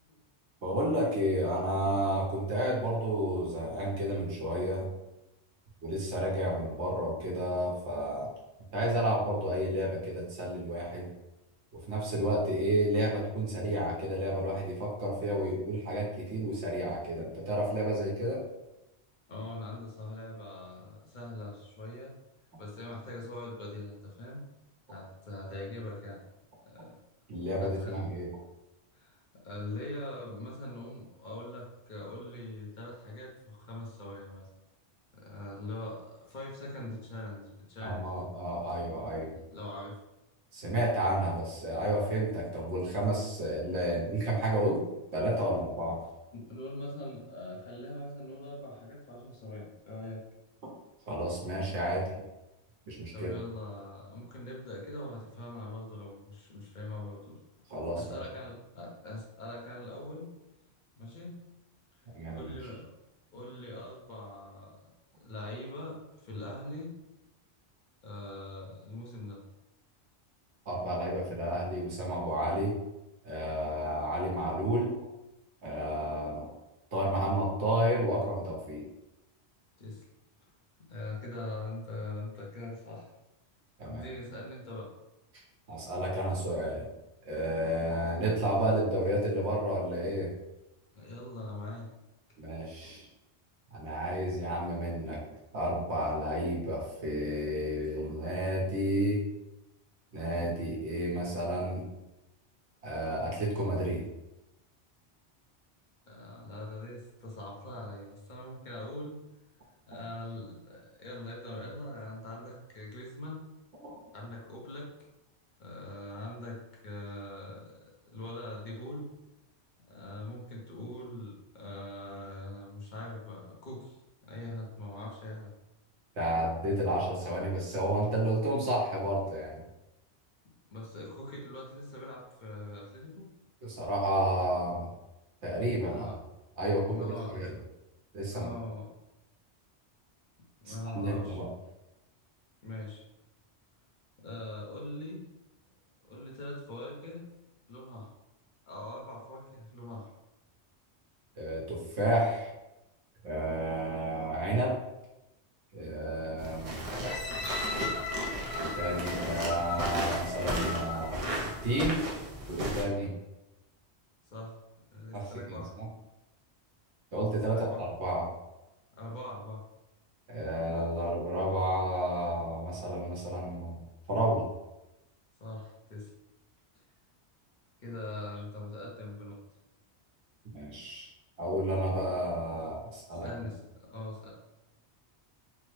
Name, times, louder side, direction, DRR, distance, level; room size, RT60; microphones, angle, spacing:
voice 1, 0.6-4.9 5.8-8.3 8.7-11.1 11.7-18.4 27.3-28.3 37.8-39.3 40.5-44.8 45.1-46.0 51.1-52.2 52.9-53.3 57.7-58.0 62.1-62.5 70.7-72.7 73.2-74.9 75.6-76.5 76.9-78.8 83.8-84.0 85.7-86.9 87.2-90.3 92.4-93.0 93.7-95.2 95.5-99.2 100.1-101.8 102.8-104.1 113.8-113.9 126.2-129.6 133.6-134.9 135.4-136.1 136.6-137.5 138.1-138.5 140.7-141.5 151.4-152.5 153.2-154.7 155.7-156.8 158.6-161.2 161.6-162.0 162.5-163.1 165.1-165.9 167.1-167.7 168.0-168.2 170.3-173.8 174.1-174.4 180.4-181.1 181.4-183.3, right 1 dB, 75° right, -3 dB, 1.2 m, -31 dB
voice 2, 19.3-22.1 22.6-24.4 24.9-26.2 26.7-27.0 27.6-28.1 28.9-34.5 35.1-38.3 39.3-40.0 46.3-50.2 53.1-57.4 58.0-60.3 61.0-61.4 62.0-62.9 63.3-64.8 65.2-67.0 68.0-69.4 79.8-80.1 80.8-83.1 83.8-84.9 90.9-91.9 92.8-93.1 106.1-109.2 109.9-113.4 114.1-114.9 115.6-119.1 119.9-125.5 130.7-133.3 135.9-136.2 136.8-137.6 138.3-138.9 140.6-141.5 142.6-143.0 144.2-145.3 146.0-147.3 147.7-148.1 148.7-150.1 163.0-163.2 164.2-164.6 164.9-165.7 167.5-167.9 168.9-169.6 175.4-176.1 177.8-179.4 183.1-184.3, left 1 dB, 50° left, -3 dB, 0.8 m, -42 dB
sound 1, 156.4-162.8, equal, 40° right, 0.5 m, -36 dB
sound 2, 157.0-162.0 162.5-162.6, left 3 dB, 70° left, 1.1 m, -37 dB
3.3 x 2.0 x 3.1 m, 0.93 s
omnidirectional pair, 1.1 m